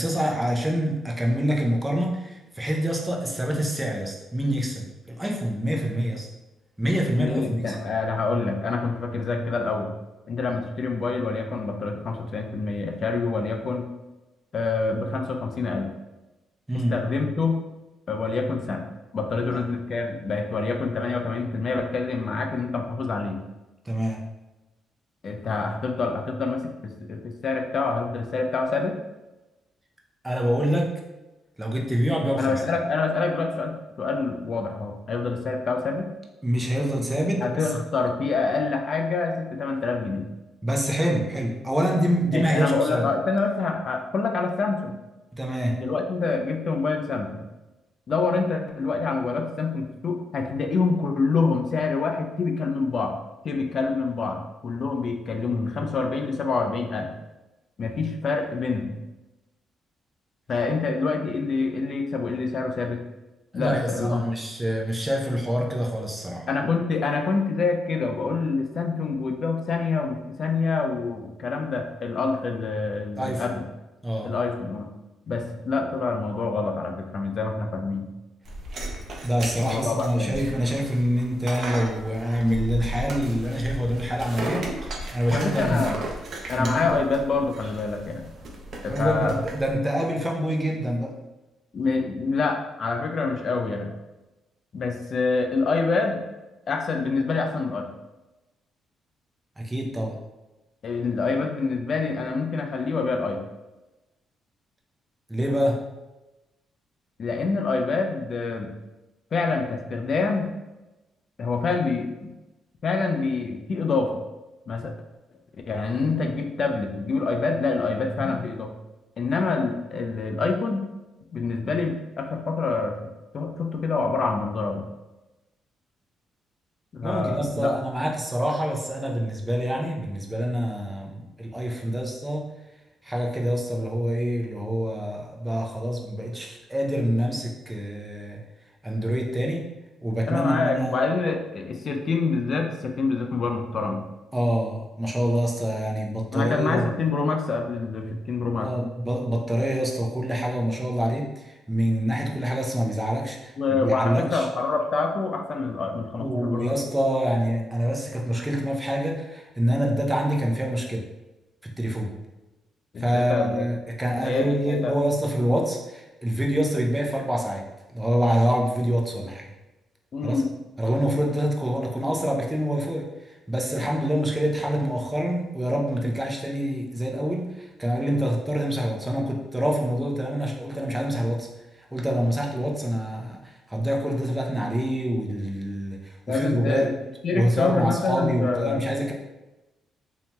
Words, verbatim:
علشان اكمل لك المقارنه في حته يا اسطى الثبات السعري يا اسطى، مين يكسب؟ الايفون مية في المية يا اسطى، مية في المية الايفون يكسب. انا هقول لك، انا كنت فاكر زيك كده الاول. انت لما تشتري موبايل وليكن بطاريته خمسة وتسعين في المية، شاريه وليكن ب خمسة وخمسين ألف، استخدمته وليكن سنه، بطاريته نزلت كام؟ بقت وليكن ثمانية وثمانين في المية. بتكلم معاك ان انت محافظ عليه، تمام. انت هتفضل هتفضل ماسك في السعر بتاعه، هتفضل السعر بتاعه ثابت. انا بقول لك لو جيت تبيعه بيبقى انا بسالك انا بسالك دلوقتي سؤال سؤال واضح اهو، هيفضل السعر بتاعه ثابت؟ مش هيفضل ثابت، هتخسر فيه اقل حاجه ستة ثمانية آلاف جنيه بس. حلو حلو. اولا دي دي ما هياش خساره. استنى بس هقول لك على السامسونج. تمام. دلوقتي انت جبت موبايل سامسونج، دور انت دلوقتي على موبايلات السامسونج في السوق، هتلاقيهم كلهم سعر واحد، تيبيكال من بعض تيبيكال من بعض كلهم بيتكلموا من خمسة وأربعين ل سبعة وأربعين ألف، مفيش فرق بينهم. فانت دلوقتي ايه اللي اللي يكسب وايه اللي سعره ثابت؟ لا بس انا مش مش شايف الحوار كده خالص الصراحه. انا كنت انا كنت زيك كده وبقول السامسونج وتبيعه في ثانيه وفي ثانيه والكلام ده، الايفون اه الايفون بس لا، طلع الموضوع غلط على فكره، مش زي ما احنا فاهمين. ده الصراحه انا شايف انا شاييف ان انت لو يعني من الحال اللي انا شايفه ده الحال عمليه، انا بشوف انا انا معايا ايباد برضه، خلي بالك يعني. ده انت قابل فان بوي جدا بقى. م... لا على فكره مش قوي يعني، بس الايباد احسن بالنسبه لي، احسن من الايفون اكيد طبعا. الايباد بالنسبه لي انا ممكن اخليه وابيع الايفون. ليه بقى؟ لان الايباد فعلا كاستخدام هو فعلا بي فعلا بي في اضافه. مثلا يعني ان انت تجيب تابلت وتجيب الايباد، لا الايباد فعلا فيه اضافه. انما الايفون بالنسبه لي اخر فتره شفته كده عباره عن منظره. ممكن اصلا انا معاك الصراحه، بس انا بالنسبه لي يعني بالنسبه لي انا الايفون ده اصلا حاجه كده اصلا اللي هو ايه اللي هو بقى خلاص ما بقتش قادر ان امسك اندرويد تاني، وبتمنى انا معاك. وبعدين السيرتين بالذات السيرتين بالذات موبايل محترم. اه ما شاء الله يا اسطى، يعني بطاريه انا كان معايا ستاشر برو ماكس قبل ال خمستاشر برو ماكس. اه بطاريه يا اسطى وكل حاجه ما شاء الله عليه، من ناحيه كل حاجه اصلا ما بيزعلكش وعلى فكره الحراره بتاعته احسن من من خمستاشر برو. ويا اسطى يعني انا بس كانت مشكلتي معاه في حاجه، ان انا الداتا عندي كان فيها مشكله في التليفون، فكان هو يا اسطى في الواتس الفيديو يا اسطى بيتباع في اربع ساعات لو هو هيلعب فيديو واتس ولا حاجه، خلاص رغم ان المفروض الداتا تكون اسرع بكتير من الواي فاي. بس الحمد لله المشكله دي اتحلت مؤخرا، ويا رب ما ترجعش تاني زي الاول. كان قال لي انت هتضطر تمسح الواتس، انا كنت رافض الموضوع ده تماما عشان قلت انا مش عايز امسح الواتس. قلت انا لو مسحت الواتس انا هتضيع كل الداتا بتاعتنا عليه وال وفي الجروبات وهزار مع اصحابي وبتاع، مش عايز كده.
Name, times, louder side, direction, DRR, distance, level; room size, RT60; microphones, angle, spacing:
voice 1, 0.0-6.3 6.8-7.7 16.7-16.9 19.4-19.7 23.9-24.2 30.2-31.0 31.6-32.5 36.4-37.7 40.6-43.1 45.4-45.8 63.5-66.5 73.2-73.5 74.0-74.3 79.2-85.9 86.6-87.0 88.9-91.1 99.6-100.2 105.3-105.8 127.0-132.5 133.0-138.4 138.8-139.7 140.0-140.9 144.3-146.9 148.6-153.5 153.8-154.5 156.2-161.1 161.6-162.2 163.0-167.7 167.9-169.5 170.2-170.4 170.8-173.1 173.5-181.5 181.9-187.0 187.3-189.1, equal, 10° right, 0 dB, 0.5 m, -26 dB
voice 2, 7.2-9.9 10.3-13.9 14.5-15.9 16.7-17.6 18.1-18.8 19.1-23.4 25.2-29.0 32.4-36.1 37.4-40.3 42.3-45.0 45.8-47.5 48.1-53.2 53.4-57.1 57.8-59.0 60.5-63.0 63.5-64.2 66.5-73.6 74.2-74.9 75.3-78.1 79.6-80.4 85.3-86.0 86.5-88.3 88.8-89.4 91.7-93.9 94.7-96.2 96.7-97.9 100.8-103.4 107.2-108.7 109.3-110.5 111.4-112.3 112.8-114.2 114.7-114.9 115.7-118.7 119.2-120.9 121.3-123.0 123.3-124.8 126.9-127.7 140.3-144.0 146.3-148.7 152.3-152.4 153.6-156.8 162.9-163.6 164.1-165.0 170.1-170.5 186.3-186.9 187.2-188.9, left 4 dB, 50° left, 4 dB, 0.4 m, -26 dB
sound 1, 78.4-89.7, right 1 dB, 60° right, 0.5 m, -35 dB
2.8 x 2.7 x 2.2 m, 1.0 s
cardioid pair, 90°, 0 cm